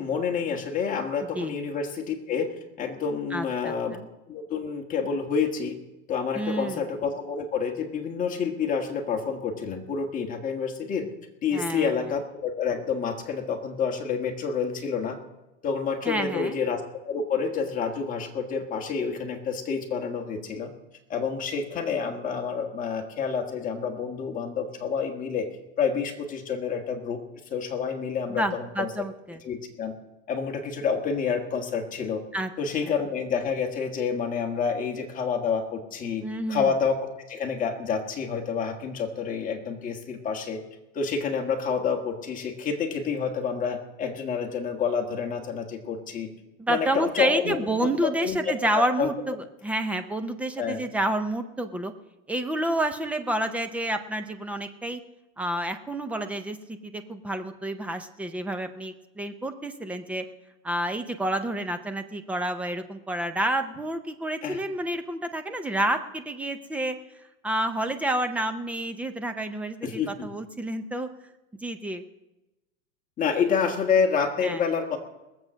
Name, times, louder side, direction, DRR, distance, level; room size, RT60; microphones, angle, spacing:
voice 1, 0.0-4.0 4.3-5.8 6.1-11.1 11.4-15.2 15.6-16.8 17.1-20.7 21.1-25.5 25.8-27.2 27.5-28.9 29.4-29.9 30.3-32.2 32.6-36.2 36.5-40.6 40.9-46.3 46.7-48.4 48.7-49.1 50.6-50.8 64.4-64.6 69.8-70.3 73.2-75.0, left 6 dB, 20° left, 3 dB, 1.6 m, -28 dB
voice 2, 3.3-4.0 6.3-6.8 11.5-11.9 16.0-16.6 28.3-29.4 32.3-32.5 32.8-32.9 36.2-36.7 46.6-49.4 49.6-51.9 52.3-55.0 55.4-60.2 60.6-67.0 67.4-71.1 71.6-72.0 74.4-74.6, right 1 dB, 5° right, 8 dB, 0.5 m, -29 dB
20.0 x 7.8 x 6.2 m, 0.99 s
supercardioid pair, 155°, 38 cm